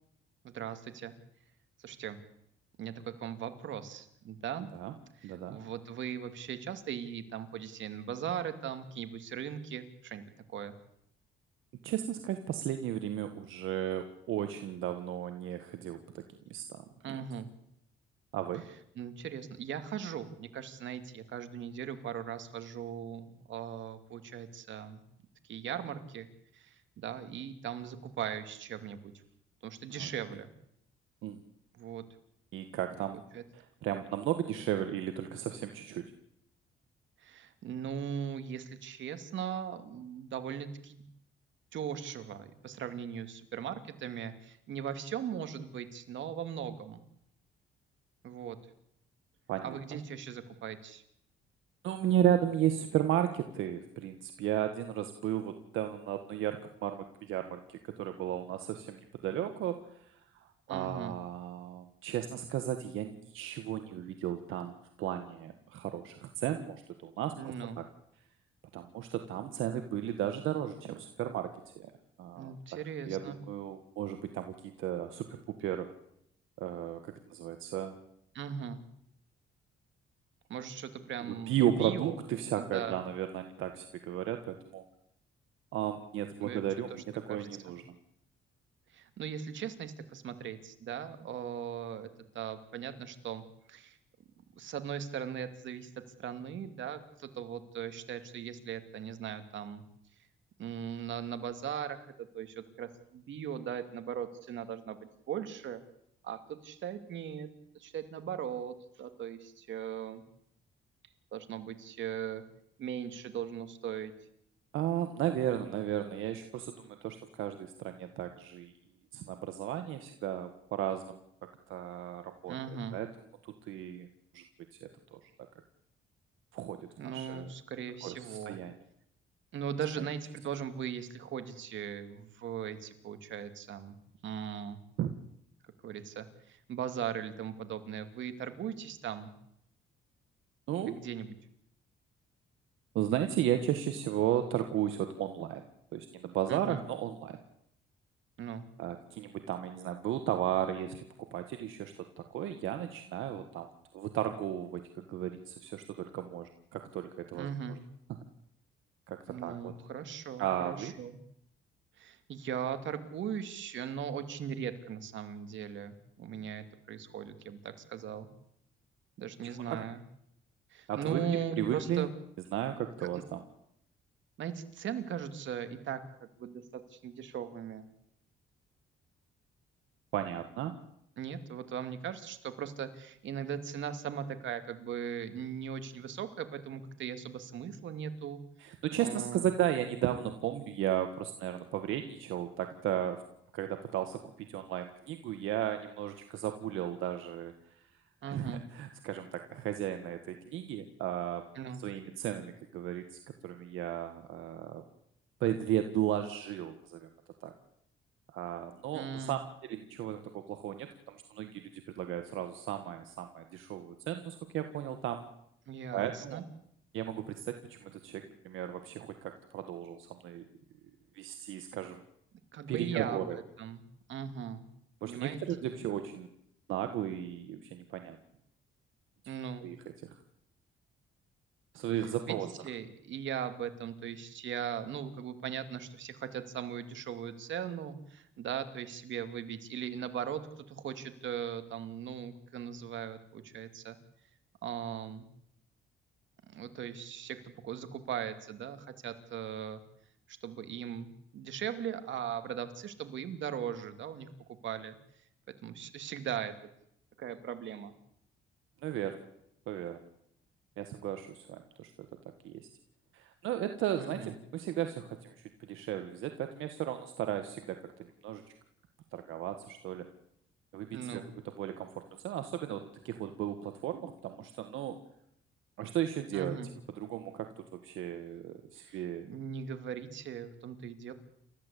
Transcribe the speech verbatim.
Здравствуйте. Слушайте, у меня такой к вам вопрос, да? Да, да-да. Вот вы вообще часто и там ходите на базары, там, какие-нибудь рынки, что-нибудь такое? Честно сказать, последнее время уже очень давно не ходил по таким местам. Нет. Мгм. А вы? Ну, интересно. Я хожу, мне кажется, знаете, я каждую неделю пару раз хожу, а, получается, в такие ярмарки, да, и там закупаюсь чем-нибудь, потому что Окей. дешевле. М. Вот. И как там? Получается. Прям намного дешевле или только совсем чуть-чуть? Ну, если честно, м, довольно-таки дешево по сравнению с супермаркетами. Не во всем, может быть, но во многом. Вот. А вы где Понятно. чаще закупаетесь? Ну, у меня рядом есть супермаркеты, в принципе. Я один раз был вот недавно на одной ярко мармак ярмарке, которая была у нас совсем неподалеку. Мгм. А, честно сказать, я ничего не увидел там в плане хороших цен. Может, это у нас просто Ну, так. Потому что там цены были даже дороже, чем в супермаркете. А, так что я интересно. думаю, может быть, там какие-то супер-пупер, э, как это называется, Мгм. Может, что-то прям биопродукты био? всякое, да, Да. наверное, они так себе говорят, поэтому, ам, нет, Мне чё-то благодарю, тоже мне так такое не кажется. нужно. Ну, если честно, если так посмотреть, да, о, это да, понятно, что с одной стороны, это зависит от страны, да. Кто-то вот, э, считает, что если это, не знаю, там, м, на на базарах, это, то есть, вот как раз био, да, это, наоборот, цена должна быть больше, а кто-то считает нет, кто-то считает наоборот, да, то есть, э, должно быть, э, меньше должно стоить. А, наверно, наверно. Я еще просто думаю, то, что в каждой стране также и ценообразование всегда по-разному как-то работает. Мгм. Поэтому тут и, может быть, это тоже, да, как входит в Ну, наше скорее такое всего. состояние, Но даже, знаете, стабильности. предположим, вы если ходите в эти, получается, м, как говорится, базары или тому подобное, вы торгуетесь там или Ну, где-нибудь? знаете, я чаще всего торгуюсь вот онлайн. То есть не на базарах, но Мгм. онлайн. Ну, А, какие-нибудь там, я не знаю, был товар, если покупать или еще что-то такое, я начинаю вот там вот выторговывать, как говорится, все, что только можно, как только это возможно. мгм. Как-то так Ну, вот. хорошо, А вы? хорошо. Я торгуюсь, но очень редко на самом деле у меня это происходит, я бы так сказал. Даже не Почему так? знаю. Отвыкли, Ну, привыкли? просто, Не знаю, как это у как вас там. знаете, цены кажутся и так как бы достаточно дешевыми. Понятно. Нет, вот вам не кажется, что просто иногда цена сама такая как бы не очень высокая, поэтому как-то и особо смысла нету? Ну, честно А, сказать, да, я недавно помню, я просто, наверное, повредничал. Так-то, когда пытался купить онлайн-книгу, я немножечко забулил даже, мгм. скажем так, на хозяина этой книги, а, Ну, своими ценами, как говорится, которыми я, а, предложил, назовем это так. А, но на самом м, деле ничего в этом такого плохого нет, потому что многие люди предлагают сразу самое-самое дешевую цену, насколько я понял, там. ясно. Поэтому я могу представить, почему этот человек, например, вообще хоть как-то продолжил со мной вести, скажем, Как бы я об переговоры. этом. Мгм. Потому что некоторые люди Понимаете? вообще очень наглые и вообще непонятные в этих Ну. своих этих, в своих запросах. Видите, и я об этом. То есть я, ну, как бы понятно, что все хотят самую дешевую цену, да, то есть себе выбить. Или наоборот, кто-то хочет, э, там, ну, как называют, получается, ам, ну, то есть все, кто поку закупается, да, хотят, э, чтобы им дешевле, а продавцы, чтобы им дороже, да, у них покупали. Поэтому вс всегда этот такая проблема. Наверно, наверно. Я соглашусь с вами, то, что это так и есть. Ну, это, знаете, Мгм. мы всегда все хотим чуть подешевле взять, поэтому я все равно стараюсь всегда как-то немножечко поторговаться, что ли, выбить себе Ну. какую-то более комфортную цену, особенно вот на таких вот БУ-платформах, потому что, ну, а что еще делать? Типа, Мгм. по-другому как тут вообще, э, себе Не говорите, в том-то и дело.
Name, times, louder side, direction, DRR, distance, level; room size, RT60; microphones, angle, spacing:
voice 1, 0.4-1.1 1.8-2.2 2.8-4.7 5.2-10.2 10.5-10.7 17.0-17.5 19.0-25.0 25.4-26.3 26.5-29.1 29.6-30.5 31.7-32.1 33.3-33.4 37.2-41.0 41.7-47.0 48.2-48.6 49.6-51.0 60.7-61.1 67.4-67.8 72.4-73.4 78.3-78.8 80.5-82.1 82.6-83.0 86.4-86.6 86.9-87.5 88.9-92.1 92.3-93.4 93.7-94.0 94.6-95.9 96.2-99.8 100.6-105.0 105.3-105.8 106.2-107.5 107.7-110.2 111.3-112.4 112.8-114.1 122.5-123.0 127.0-128.6 129.5-134.0 134.2-134.8 135.8-139.3 140.8-141.3 146.5-146.8 148.4-148.6 157.3-157.8 159.3-161.2 162.0-168.3 169.2-170.0 170.7-172.1 173.0-173.1 174.4-177.9 181.2-189.5 198.2-198.6 201.6-201.8 208.9-209.4 215.7-216.4 222.5-223.8 224.1-224.7 225.0-225.7 229.3-229.6 232.3-244.0 244.6-245.3 246.5-249.8 250.3-251.1 251.3-254.3 254.6-255.0 255.6-256.5 257.2-257.9 264.0-264.3 270.9-271.3 276.3-276.7 278.8-281.1, right 9 dB, 70° right, 9 dB, 2.6 m, -39 dB
voice 2, 5.2-5.6 11.8-16.2 16.5-16.8 17.1-17.2 18.3-18.6 29.9-30.1 31.2-31.4 32.5-33.2 33.5-36.0 49.5-50.0 51.8-67.8 68.7-71.9 72.2-72.5 73.0-75.9 76.6-77.9 81.5-84.8 85.7-87.8 114.7-118.7 119.1-123.1 123.4-124.1 124.3-124.4 124.8-125.3 126.5-127.5 128.0-128.7 135.0-135.1 140.7-141.0 142.9-145.6 145.9-147.4 148.8-153.7 153.9-157.8 159.1-159.8 160.4-160.9 170.9-171.2 171.6-172.1 172.5-173.4 180.1-180.7 188.6-193.2 193.5-197.8 198.3-201.4 201.8-204.8 205.4-207.1 207.4-207.5 208.3-215.2 215.9-216.4 216.9-220.4 221.1-222.0 222.7-223.4 225.0-226.3 226.7-228.2 229.6-229.8 230.0-230.1 231.7-232.5 258.8-259.2 259.7-260.0 260.8-262.1 262.4-262.7 263.1-268.4 269.1-270.1 270.7-275.0 275.8-276.6 276.9-279.3, right 11 dB, 90° right, 7 dB, 1.7 m, -35 dB
29.0 x 14.5 x 8.4 m, 0.73 s
cardioid pair, 90°, 20 cm